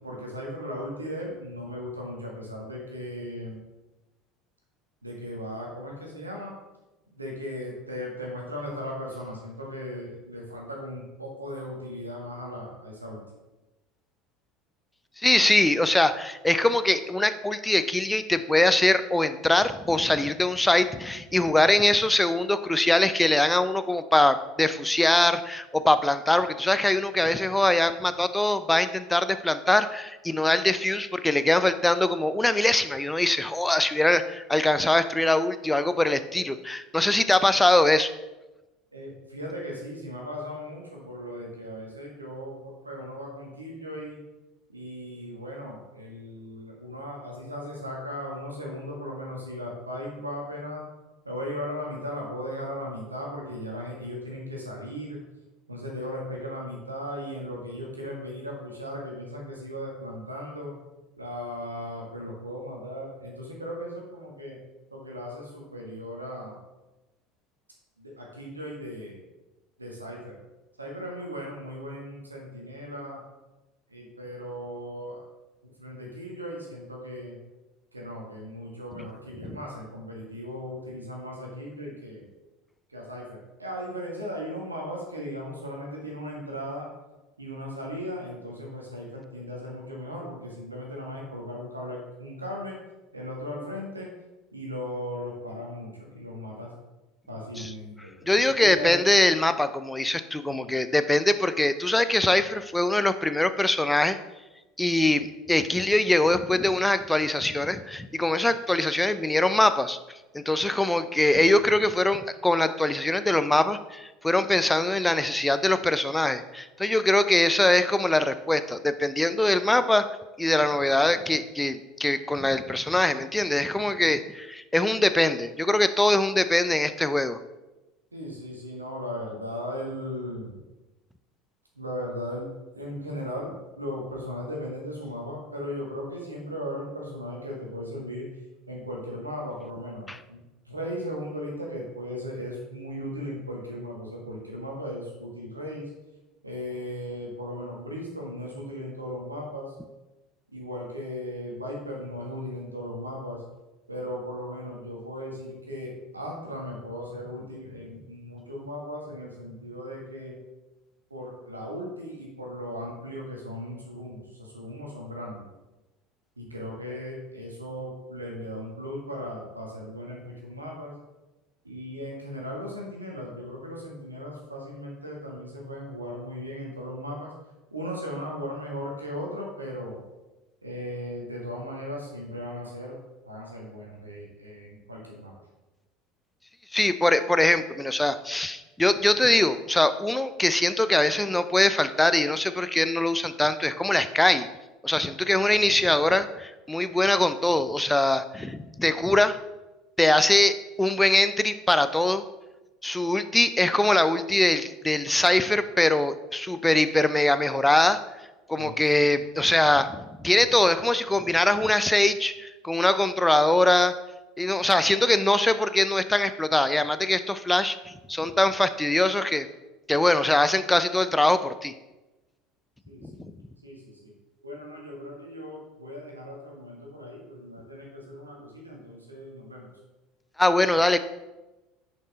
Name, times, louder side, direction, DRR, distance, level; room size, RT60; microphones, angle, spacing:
voice 1, 0.0-3.6 5.0-6.5 7.1-13.2 38.9-44.2 44.7-50.8 51.2-55.2 55.7-60.7 61.2-64.6 64.9-66.6 68.0-69.2 69.8-70.3 70.8-73.2 73.9-75.2 75.6-77.4 77.9-82.3 82.9-86.9 87.4-92.8 93.1-94.1 94.5-96.7 97.3-98.1 98.6-99.0 100.5-100.7 128.1-130.6 131.8-132.5 132.8-138.3 138.7-140.4 140.7-145.9 146.4-149.7 150.5-153.4 153.9-160.4 161.1-165.5 166.4-170.9 171.6-177.3 177.7-180.0 180.6-183.0 183.3-185.3 195.5-195.7 208.5-208.8 222.9-223.3 223.6-224.1 224.4-229.7, equal, 85° right, -1 dB, 1.8 m, -37 dB
voice 2, 15.2-38.1 79.4-79.6 97.6-97.7 98.3-104.2 104.8-110.0 110.3-120.0 120.4-127.4 140.1-140.2 186.7-194.5 194.8-199.4 200.0-202.2 202.8-208.0 208.5-213.9 214.4-219.5 219.9-221.7 223.0-223.1 230.4-231.0, left 2 dB, 10° left, 11 dB, 0.6 m, -22 dB
10.5 x 5.4 x 4.1 m, 1.1 s
figure-of-eight pair, 65°, 0 cm